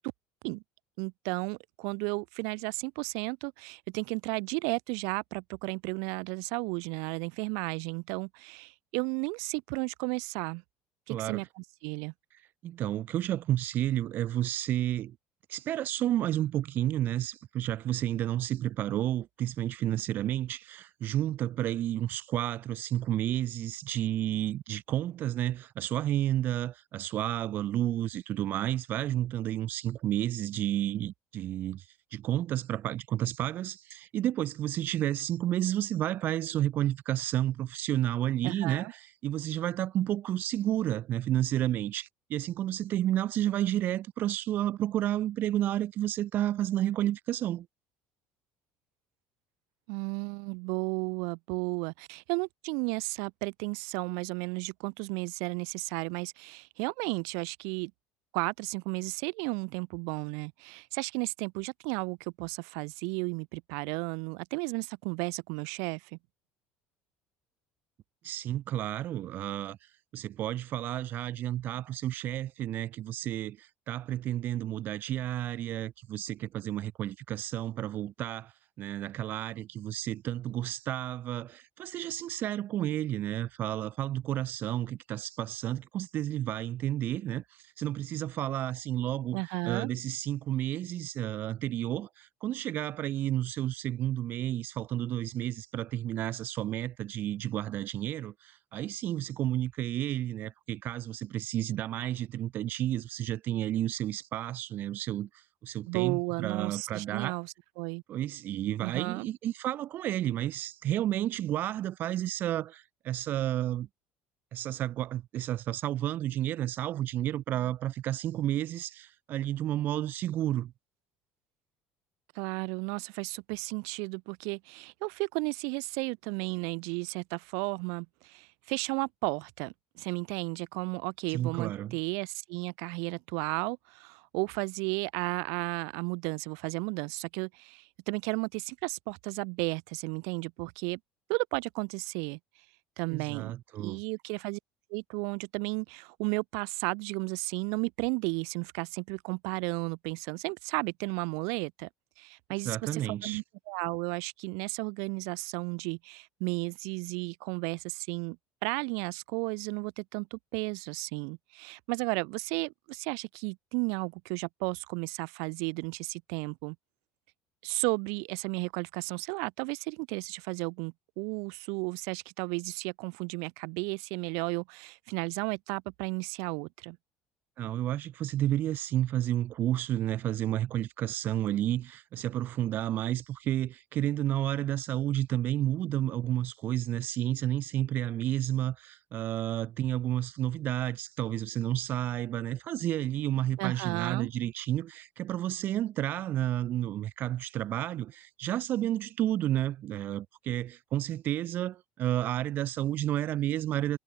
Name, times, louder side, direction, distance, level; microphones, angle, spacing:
voice 1, 1.0-10.6 11.1-12.1 38.4-38.9 49.9-57.9 58.3-66.2 89.3-89.9 105.9-108.0 108.8-109.3 122.3-141.0 141.3-142.4 143.0-144.6 144.9-151.9 152.2-166.8 167.6-177.0 193.6-194.3, right 37 dB, 85° right, 7.4 m, -34 dB
voice 2, 11.1-11.4 12.6-15.2 15.5-31.8 32.1-47.7 68.2-69.8 70.1-78.5 78.8-87.4 87.8-105.3 105.6-107.4 108.1-113.9 114.5-120.7 131.3-132.0 143.1-144.0 152.6-153.4 177.6-204.0, right 13 dB, 45° right, 7.0 m, -31 dB
cardioid pair, 155°, 5 cm